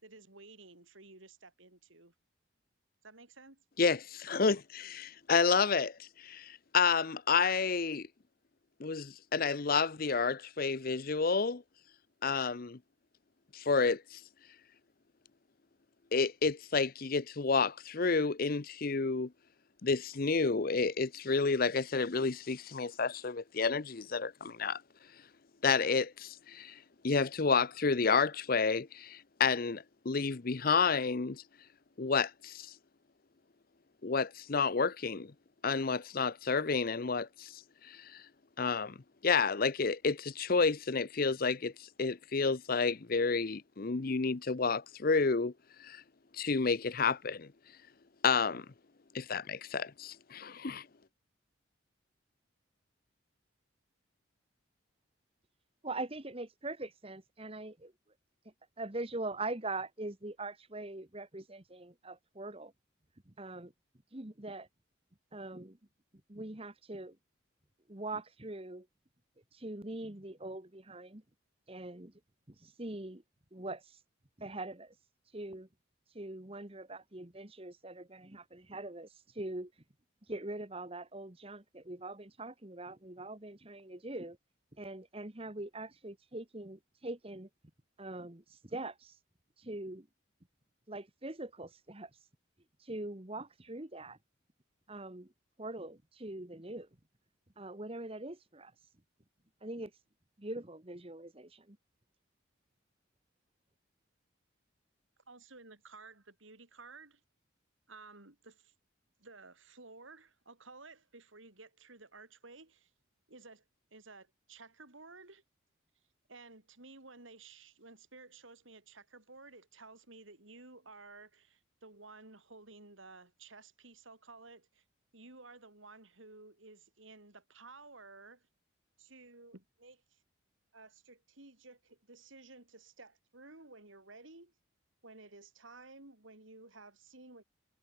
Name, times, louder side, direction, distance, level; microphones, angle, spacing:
voice 1, 0.0-2.1 3.0-3.6 105.3-107.2 107.9-108.7 109.2-112.9 113.3-113.6 113.9-115.4 116.3-124.8 125.1-128.4 129.0-130.0 130.7-134.5 135.0-137.4, right 3 dB, 75° right, 4.0 m, -54 dB
voice 2, 3.8-8.1 8.8-11.6 12.2-12.8 13.5-14.2 16.1-19.3 19.8-24.8 25.6-26.8 27.0-31.4 32.0-32.7 34.0-35.3 35.6-38.2 38.6-38.9 39.2-41.7 42.0-45.5 45.8-46.0 46.3-47.5 48.2-48.6 49.1-50.9, left 4 dB, 45° left, 0.7 m, -30 dB
voice 3, 55.8-57.9 58.8-62.7 63.3-63.7 64.1-64.7 65.3-65.8 66.3-67.2 67.9-68.9 69.5-71.2 71.7-72.1 72.5-73.2 73.5-74.0 74.4-74.9 75.3-75.7 76.1-79.7 80.3-84.4 84.8-87.5 88.0-89.2 89.6-90.1 90.9-92.1 92.8-94.2 94.9-95.3 95.6-96.9 97.6-98.7 99.6-99.9 100.4-101.8, right 2 dB, 30° right, 1.5 m, -42 dB
head